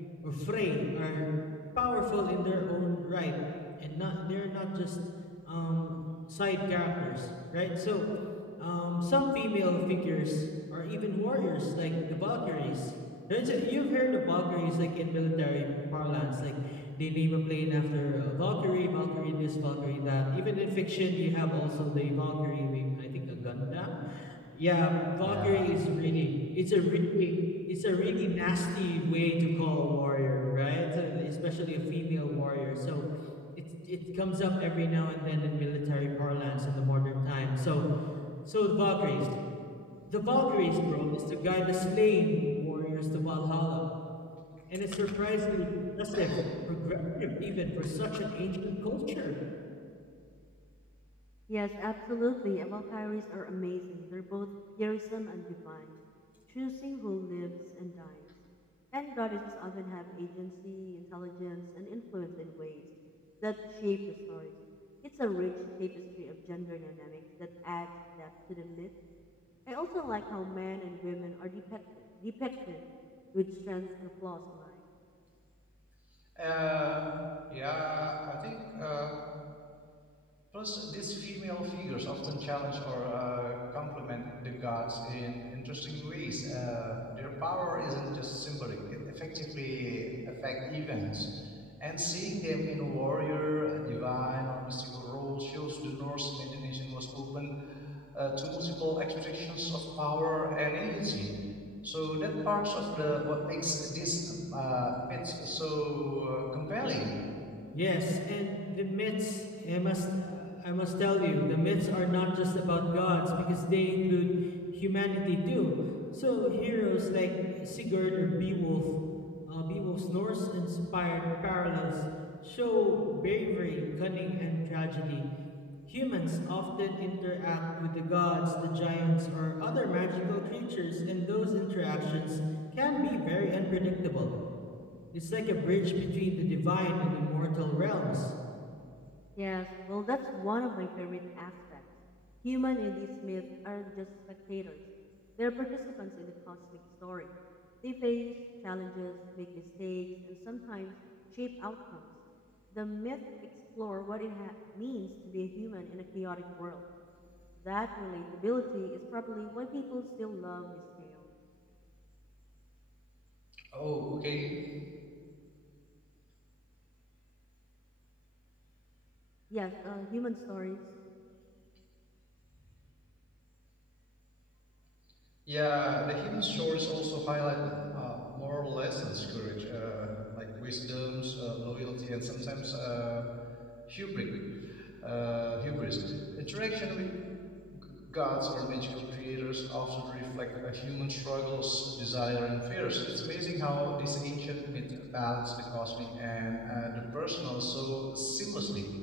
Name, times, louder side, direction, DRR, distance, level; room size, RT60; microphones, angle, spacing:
voice 1, 0.2-1.3 1.8-3.3 3.8-5.0 5.5-6.0 6.3-8.0 8.6-12.9 13.3-27.3 27.7-33.0 33.9-37.8 38.5-39.3 40.1-43.8 44.7-45.7 46.0-46.3 46.7-49.3 107.7-117.3 117.6-118.9 119.5-122.0 122.4-125.2 125.9-132.4 132.8-134.3 135.1-138.3, left 1 dB, 40° left, 0 dB, 4.4 m, -31 dB
voice 2, 25.2-25.6 38.4-38.6 39.9-40.1 46.1-46.4 76.4-77.1 77.5-79.1 80.5-90.1 90.4-91.5 91.8-101.3 101.8-107.1 163.7-164.5 175.5-183.2 183.9-184.3 184.6-187.1 187.7-198.9, left 1 dB, 5° right, -1 dB, 7.1 m, -35 dB
voice 3, 51.5-54.5 54.8-56.0 56.5-58.3 58.9-62.8 63.4-64.5 65.1-67.9 68.2-68.9 69.7-71.8 72.2-72.8 73.3-74.8 139.4-141.8 142.4-144.1 144.5-144.8 145.4-146.6 147.0-147.3 147.8-148.4 148.6-150.9 151.3-152.1 152.7-153.2 153.8-156.8 157.6-161.3 169.5-170.8, left 1 dB, 10° left, 2 dB, 1.4 m, -38 dB
29.5 x 23.5 x 7.9 m, 2.3 s
head